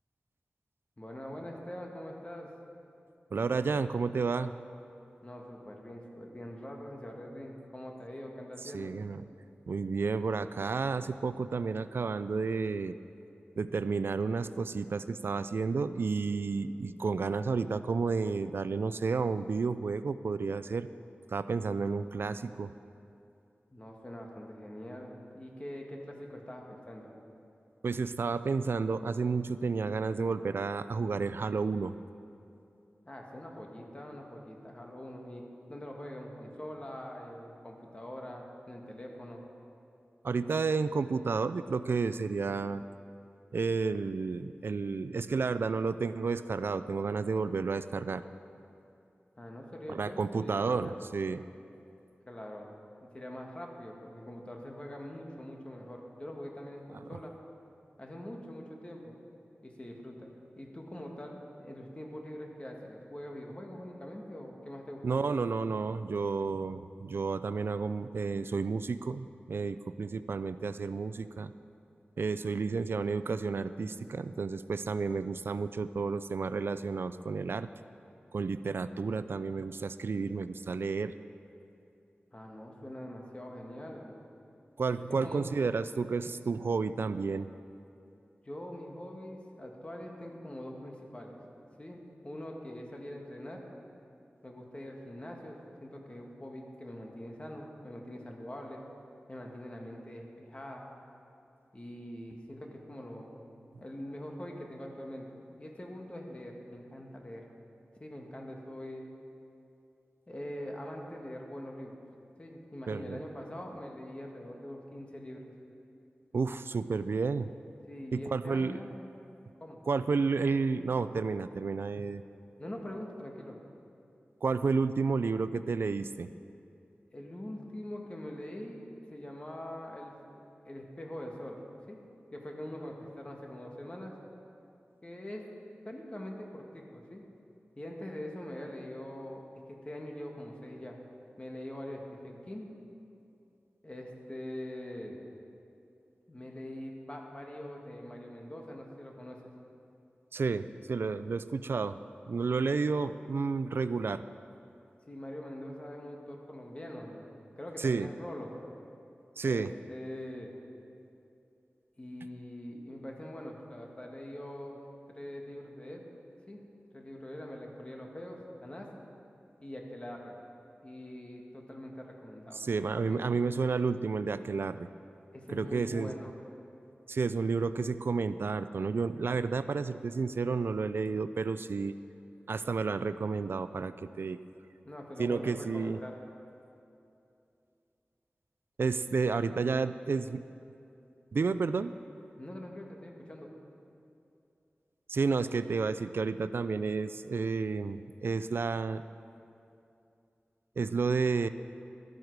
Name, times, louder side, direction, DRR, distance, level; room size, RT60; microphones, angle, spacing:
voice 1, 1.0-2.5 5.2-8.9 23.7-27.1 33.0-35.4 35.7-39.4 49.4-51.0 52.3-52.7 53.0-57.3 58.0-59.2 59.6-65.3 82.3-84.2 85.1-85.5 88.4-91.5 91.8-93.6 94.4-98.8 99.3-100.9 101.7-103.5 103.8-107.4 108.0-109.1 110.3-112.0 112.4-115.5 117.9-118.9 119.6-119.8 122.6-123.6 127.1-128.9 129.1-131.6 131.9-132.0 132.3-134.2 135.0-135.4 135.8-137.2 137.8-140.9 141.4-142.7 143.8-145.2 146.3-149.5 155.1-157.3 157.6-158.5 159.4-160.6 162.0-164.8 165.1-166.0 166.5-166.6 166.9-168.9 169.6-170.3 170.8-172.6 173.1-173.2 175.3-176.4 184.8-186.1 192.4-193.5, left 1 dB, 30° left, 0 dB, 1.7 m, -43 dB
voice 2, 3.3-4.6 8.6-9.2 9.7-13.0 13.6-20.9 21.3-22.7 27.8-32.0 40.2-42.8 43.5-48.2 49.9-51.4 65.0-71.5 72.2-77.7 78.3-81.1 84.8-87.5 112.9-113.2 116.3-117.5 118.1-118.8 119.9-122.2 124.4-126.3 150.3-152.0 152.3-154.2 157.8-158.1 159.4-159.7 172.5-174.9 175.5-176.1 177.1-181.9 182.5-184.4 185.2-186.0 188.8-190.4 191.3-191.9 195.1-199.0 200.8-201.5, right 4 dB, 70° right, 13 dB, 0.4 m, -31 dB
12.0 x 11.5 x 4.7 m, 2.7 s
wide cardioid pair, 70°, 4 cm